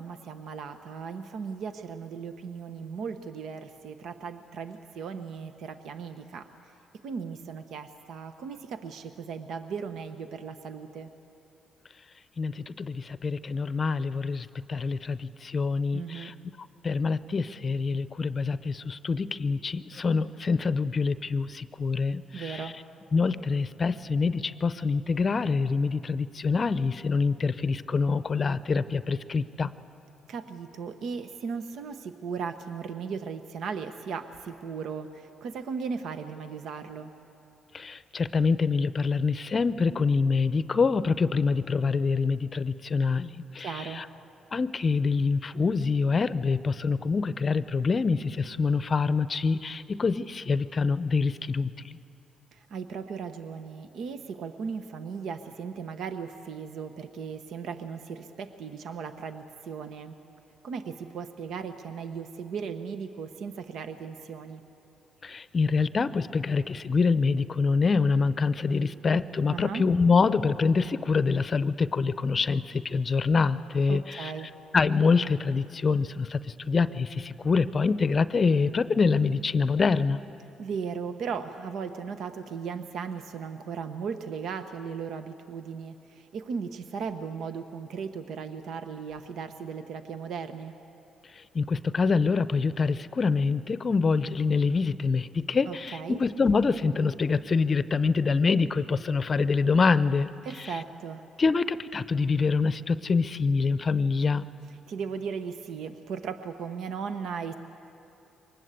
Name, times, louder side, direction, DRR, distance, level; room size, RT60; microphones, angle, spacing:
voice 1, 0.0-6.5 7.0-11.1 15.9-16.3 22.3-22.8 30.3-37.1 43.6-44.0 52.5-60.1 60.6-64.6 69.5-69.8 73.9-74.5 80.6-90.7 95.7-96.2 100.4-101.2 104.9-107.5, right 6 dB, 75° right, 9 dB, 0.9 m, -37 dB
voice 2, 12.4-16.3 16.8-22.7 23.1-29.7 37.7-44.0 44.5-52.0 65.2-74.3 74.7-80.2 91.5-100.3 100.6-100.8 101.4-104.5, left 4 dB, 40° left, 14 dB, 0.6 m, -25 dB
23.5 x 19.5 x 8.1 m, 2.7 s
cardioid pair, 90°, 0 cm